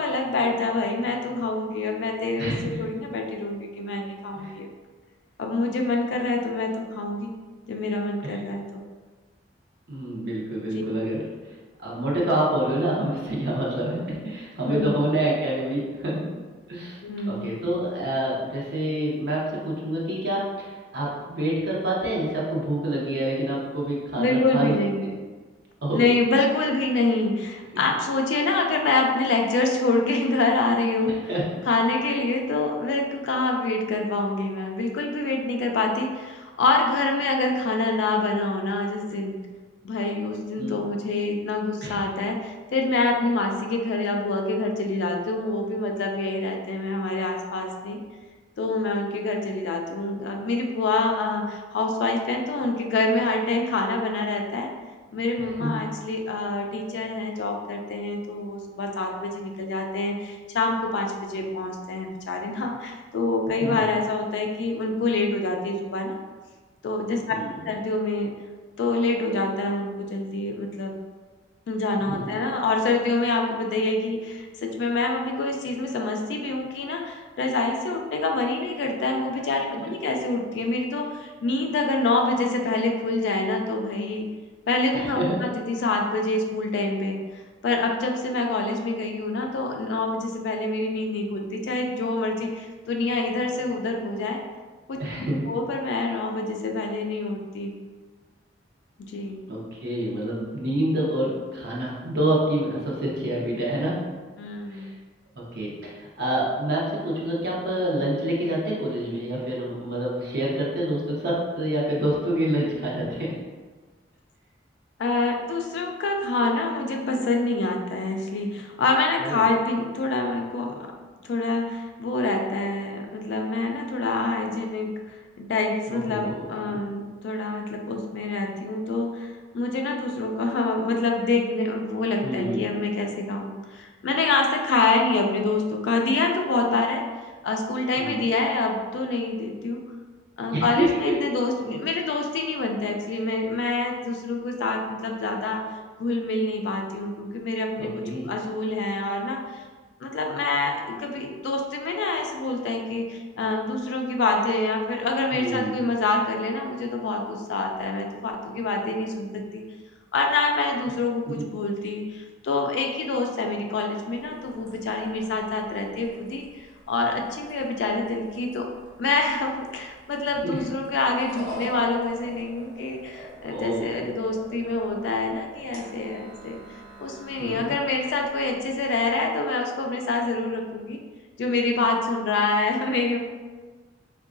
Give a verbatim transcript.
अलग बैठ जा भाई, मैं तो खाऊँगी, अब मैं तेरे उससे थोड़ी ना बैठी रहूँगी कि मैं नहीं खाऊँगी अब। अब मुझे मन कर रहा है तो मैं तो खाऊँगी, जब मेरा मन कर रहा है तो। हुँ, बिल्कुल, जी। बिल्कुल अगर अ, मोटे तो आप हो रहे हो ना हमें तो क्या मतलब है हमें तो हुँ, होना है एक्टिव हुँ। ओके तो अ, जैसे मैं आपसे पूछूँगा कि क्या आप वेट कर पाते हैं? जैसे आपको भूख लगी है लेकिन आपको अभी खाना बिल्कुल खा भी नहीं नहीं। सकते? ओह! नहीं, बिल्कुल भी नहीं। आप सोचिए ना अगर मैं अपने लेक्चर्स छोड़ के घर आ रही हूँ, खाने के लिए तो मेरे को कहाँ वेट कर पाऊँगी मैं, बिल्कुल भी वेट नहीं कर पाती। और घर में अगर खाना ना बना हो ना जिस दिन, भई उस दिन हुँ, तो मुझे इतना गुस्सा आता है, फिर मैं अपनी मासी के घर या बुआ के घर चली जाती हूँ, वो भी मतलब यहीं रहते हैं हमारे आस-पास में। तो मैं उनके घर चली जाती हूँ। अ, मेरी बुआ अ, हाउसवाइफ़ हैं तो उनके घर में हर टाइम खाना बना रहता है। मेरे मम्मा एक्चुअली अ, टीचर हैं, जॉब करते हैं तो वो सुबह सात बजे निकल जाते हैं, शाम को पाँच बजे पहुँचते हैं बेचारे ना। तो कई बार ऐसा होता है कि उनको लेट हो जाती है सुबह ना, तो जैसे अभी हुँ, सर्दियों में तो लेट हो जाता है उनको जल्दी मतलब जाना होता है ना। और सर्दियों में आपको पता ही है कि सच में मैं मम्मी को इस चीज़ में समझती भी हूँ कि ना रज़ाई से उठने का मन ही नहीं करता है। वो बेचारी पता नहीं कैसे उठती हैं। मेरी तो नींद अगर नौ बजे से पहले खुल जाए ना तो भई पहले तो मैं उठ जाती थी सात बजे स्कूल टाइम पे। पर अब जब से मैं कॉलेज में गई हूँ ना तो नौ बजे से पहले मेरी नींद नहीं खुलती। चाहे जो मर्ज़ी दुनिया इधर से उधर हो जाए, कुछ भी हो पर मैं नौ बजे से पहले नहीं उठती। जी। ओके मतलब नींद और खाना दो आपकी सबसे अच्छी हैबिट है, है ना? हुँ। ओके अ, मैं आपसे पूछूँगा क्या आप लंच लेके जाते हैं कॉलेज में या फिर मतलब शेयर करते हैं दोस्तों के साथ या फिर दोस्तों के लंच खा जाते हैं? अ, दूसरों का खाना मुझे पसंद नहीं आता है एक्चुअली। और मैं ना ओह! खा भी थोड़ा मेरे को अ, थोड़ा वो रहता है मतलब मैं ना थोड़ा हाइजीनिक टाइप्स ओहो! मतलब ओके। अम, थोड़ा मतलब उसमें रहती हूँ तो मुझे ना दूसरों का मतलब देखने वो लगता है कि हुँ, अब मैं कैसे खाऊँ। मैंने आज तक खाया नहीं है अपने दोस्तों का, दिया तो बहुत बार है। अ, स्कूल टाइम में हुँ। दिया है, अब तो नहीं देती हूँ। अ, कॉलेज में इतने दोस्त मे मेरे दोस्त ही नहीं बनते एक्चुअली। मैं मैं दूसरों के साथ मतलब ज़्यादा घुल-मिल नहीं पाती हूँ क्योंकि मेरे अपने कुछ ओके। असूल हैं और ना मतलब मैं कभी दोस्ती में ना ऐसे बोलते हैं कि अ, दूसरों की बातें या फिर अगर मेरे साथ कोई हुँ, मज़ाक कर ले ना मुझे तो बहुत गुस्सा आता है। मैं तो फालतू की बातें नहीं सुन सकती और ना मैं दूसरों को कुछ बोलती। तो एक ही दोस्त है मेरी कॉलेज में ना तो वो बेचारी मेरे साथ-साथ रहती है खुद ही और अच्छी भी है बेचारी दिल की। तो मैं मतलब दूसरों के आगे झुकने वालों में से नहीं हूँ कि अ, ओह! जैसे दोस्ती में होता है ना कि ऐसे-ऐसे, उसमें नहीं। हुँ, अगर मेरे साथ कोई अच्छे से रह रहा है तो मैं उसको अपने साथ ज़रूर रखूँगी, जो मेरी बात सुन रहा है मेरी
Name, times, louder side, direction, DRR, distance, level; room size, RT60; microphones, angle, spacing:
voice 1, 0.0-4.7 5.4-7.3 7.7-8.8 10.7-10.8 14.6-14.9 17.0-17.5 24.2-25.0 25.9-31.1 31.7-39.4 39.8-48.0 48.6-54.7 55.1-66.1 66.8-67.4 67.7-68.3 68.8-70.9 71.7-84.3 84.7-87.2 87.6-94.4 94.9-95.0 95.5-97.7 99.1-99.4 104.4-104.9 115.0-120.9 121.2-137.0 137.4-139.8 140.4-145.6 146.0-149.6 150.0-159.6 160.1-168.7 169.0-176.6 177.0-181.0 181.4-183.2, left 3 dB, 65° left, 3 dB, 0.3 m, -26 dB
voice 2, 2.4-2.8 4.0-4.1 4.4-4.5 8.2-8.3 9.9-11.3 11.8-16.3 16.7-17.0 17.3-24.7 25.0-25.1 25.8-26.0 27.7-27.8 31.1-31.5 40.6-40.8 41.8-42.0 55.4-55.8 63.6-63.8 67.3-67.5 72.1-72.4 79.7-79.8 84.9-85.4 95.0-95.5 99.5-104.0 104.7-104.9 105.4-113.4 119.2-119.5 125.9-126.8 132.2-132.6 138.0-138.2 140.5-141.1 147.8-148.3 155.3-155.8 161.3-161.5 170.4-170.6 173.5-173.9 177.4-177.7, right 1 dB, 60° right, -4 dB, 0.7 m, -27 dB
sound 1, 164.1-179.2, equal, 20° left, 0.7 m, -45 dB
3.6 x 2.3 x 2.5 m, 1.3 s
head